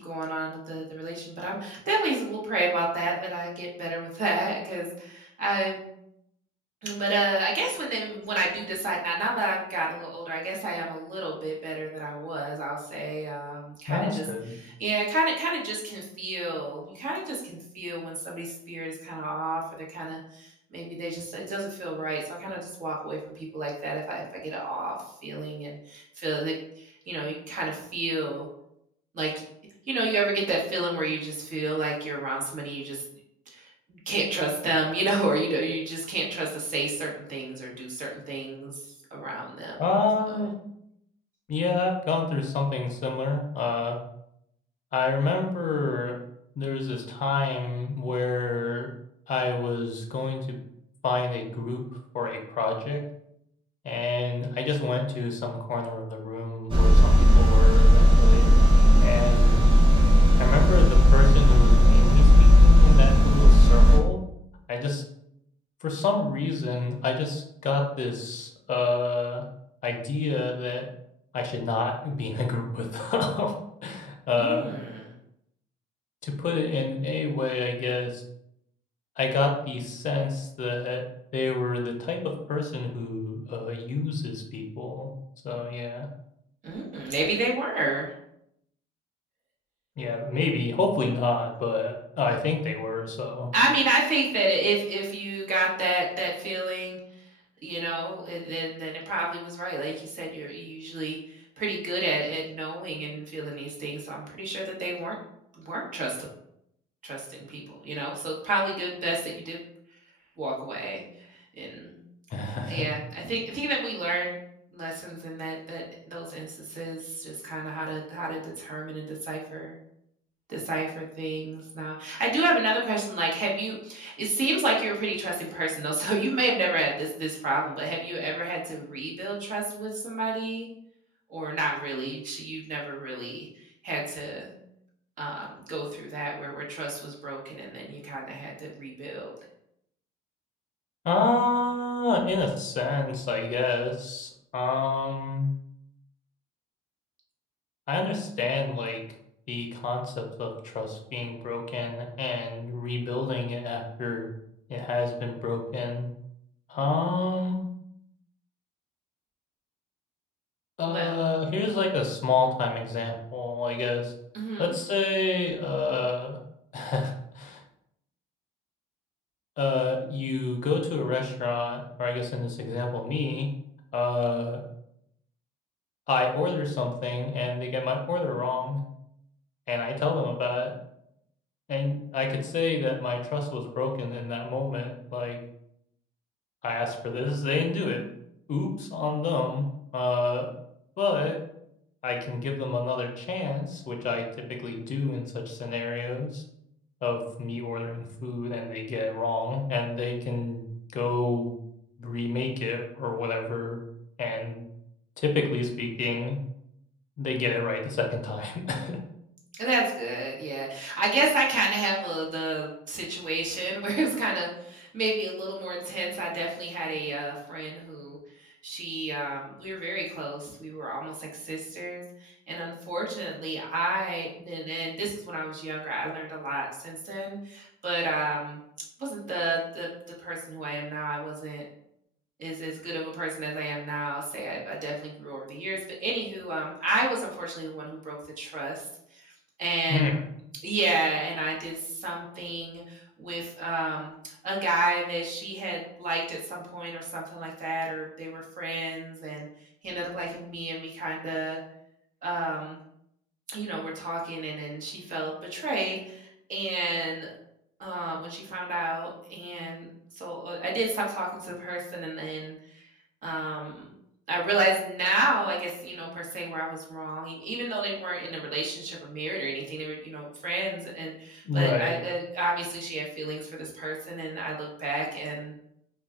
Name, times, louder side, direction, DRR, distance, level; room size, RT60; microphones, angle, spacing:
voice 1, 0.0-5.8 6.8-14.2 14.6-19.6 19.9-24.9 25.2-28.5 29.1-29.4 29.9-33.0 33.5-39.8 74.4-75.1 86.6-88.1 93.5-97.2 97.6-105.2 105.5-106.2 107.0-109.6 110.4-112.0 112.6-114.4 114.7-119.8 120.5-130.7 131.3-134.5 135.2-139.3 160.8-161.2 164.3-164.7 209.6-228.6 229.0-229.9 230.2-231.6 232.4-238.8 239.1-239.3 239.6-240.2 240.6-244.1 244.4-249.5 249.8-251.6 252.2-252.8 253.5-257.3 257.8-259.9 260.1-262.9 263.2-263.8 264.3-275.5, right 2 dB, 50° right, -2 dB, 1.0 m, -31 dB
voice 2, 13.9-14.5 39.8-40.5 41.5-44.0 44.9-46.1 46.6-48.9 49.3-50.6 51.0-51.8 52.1-53.0 53.8-58.5 59.0-59.6 60.4-64.2 64.7-65.0 65.8-69.5 69.8-70.9 71.3-73.6 73.8-74.7 76.2-78.2 79.2-81.0 81.3-85.1 85.4-86.1 90.0-93.5 112.3-112.9 141.0-145.5 147.9-149.0 149.5-154.3 154.7-156.1 156.7-157.7 160.8-164.1 164.6-166.4 166.7-167.6 169.6-173.5 173.9-174.6 176.1-178.8 179.7-180.7 181.7-185.4 186.6-188.0 188.5-189.7 189.9-190.5 191.0-191.4 192.0-196.4 197.0-200.6 200.9-201.5 202.0-203.8 204.2-204.6 205.2-206.4 207.2-209.0 239.9-240.1 271.5-272.0, left 3 dB, 50° left, 3 dB, 0.5 m, -28 dB
sound 1, 56.7-64.0, equal, 30° right, 0.7 m, -15 dB
2.3 x 2.2 x 3.6 m, 0.74 s
cardioid pair, 110°, 17 cm